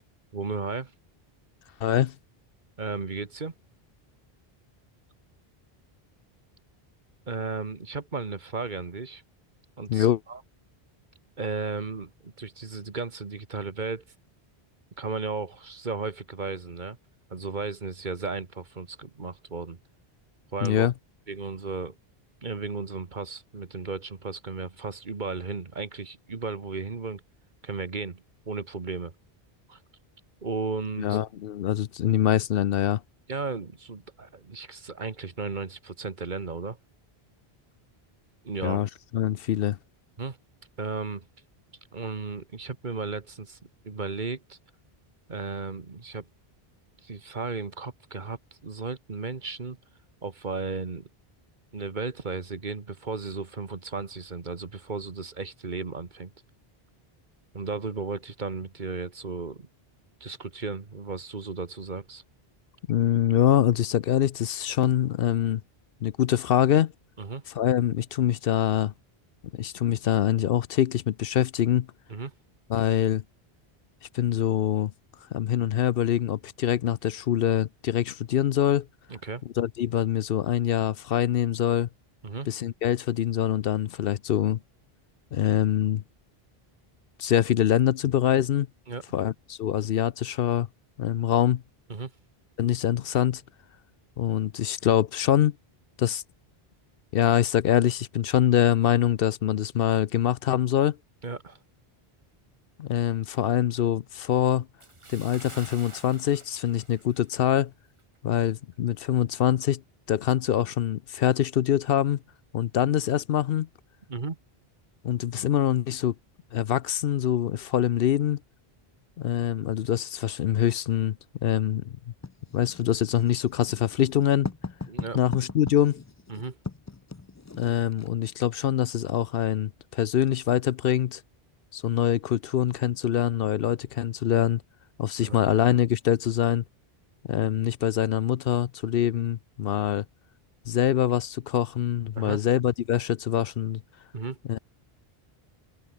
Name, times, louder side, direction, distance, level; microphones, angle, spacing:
voice 1, 0.3-0.9 2.8-3.5 7.3-9.2 9.8-10.4 11.4-14.0 15.0-17.0 17.3-19.8 20.5-20.9 21.3-22.0 22.4-27.2 27.6-29.1 29.7-29.8 30.4-31.2 33.3-36.8 38.4-38.8 40.2-40.4 40.8-41.2 41.9-43.6 43.8-44.6 45.3-46.3 47.0-49.8 50.2-51.1 51.7-56.3 57.5-59.7 60.2-62.2 67.2-67.4 72.1-72.3 79.1-79.4 82.2-82.5 88.9-89.0 91.9-92.1 101.2-101.6 112.8-112.9 114.1-114.4 124.9-125.2 126.3-126.6 135.2-135.4 142.1-142.4 144.1-144.4, right 4 dB, 50° right, 1.6 m, -34 dB
voice 2, 1.8-2.1 9.9-10.2 20.6-20.9 31.0-33.0 38.6-39.8 62.9-65.6 66.0-66.9 67.5-68.9 69.5-71.9 72.7-73.2 74.1-74.9 75.3-78.9 79.6-81.9 82.5-84.6 85.3-86.0 87.2-88.7 89.1-90.7 91.0-91.6 92.6-93.4 94.2-95.5 96.0-96.2 97.1-101.0 102.8-104.7 105.1-107.7 108.2-109.8 110.1-112.2 112.5-113.7 115.0-116.1 116.5-118.4 119.2-121.2 121.4-121.9 122.5-124.5 125.1-126.0 127.6-131.2 131.7-134.6 135.0-136.6 137.3-140.0 140.7-143.8 144.5-144.6, left 11 dB, 70° left, 0.8 m, -24 dB
Bathtub (filling or washing) / Splash splatter, 104.8-107.7 108.0-108.2 108.7-108.8, right 3 dB, 30° right, 1.5 m, -49 dB
Writing, 122.2-128.2, left 4 dB, 25° left, 0.4 m, -39 dB
omnidirectional pair, 1.0 m